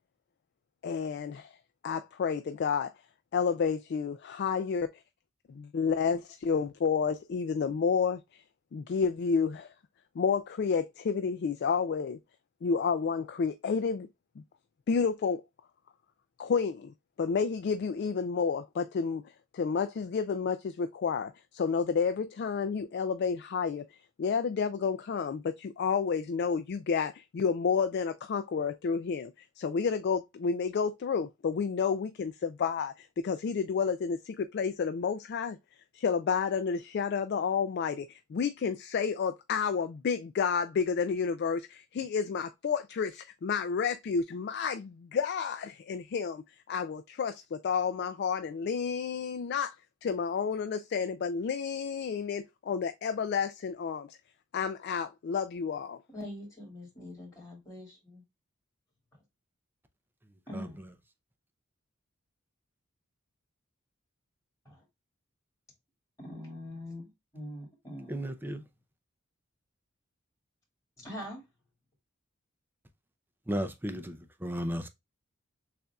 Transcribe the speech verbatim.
And I pray that God elevates you higher, bless your voice even the more, give you more creativity. He's always, you are one creative, beautiful queen, but may he give you even more. But to, to much is given, much is required. So know that every time you elevate higher, yeah, the devil gonna come, but you always know you got, you're more than a conqueror through him. So we're gonna go, we may go through, but we know we can survive, because he that dwelleth in the secret place of the Most High shall abide under the shadow of the Almighty. We can say of our big God, bigger than the universe, he is my fortress, my refuge, my God. In him I will trust with all my heart, and lean not to my own understanding, but leaning on the everlasting arms. I'm out. Love you all. Love you too, Miss Nita. God bless you. God bless. Mm, mm, mm. Isn't that you? Huh? Not speaking to Katron.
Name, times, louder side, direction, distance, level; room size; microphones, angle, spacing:
voice 1, 0.8-1.5 1.8-2.9 3.3-4.9 5.5-8.4 8.7-9.7 10.2-12.2 12.6-14.1 14.9-15.4 16.4-23.8 24.2-35.6 35.9-46.4 46.7-49.7 50.0-54.2 54.5-56.0, left 6 dB, 55° left, 0.3 m, -30 dB
voice 2, 56.1-58.2 60.5-60.8 64.7-64.8 66.2-68.2 71.0-71.4, left 1 dB, 15° left, 2.2 m, -43 dB
voice 3, 68.1-68.6 73.5-74.2 74.4-74.9, equal, 10° right, 0.4 m, -33 dB
6.7 x 2.5 x 2.2 m
head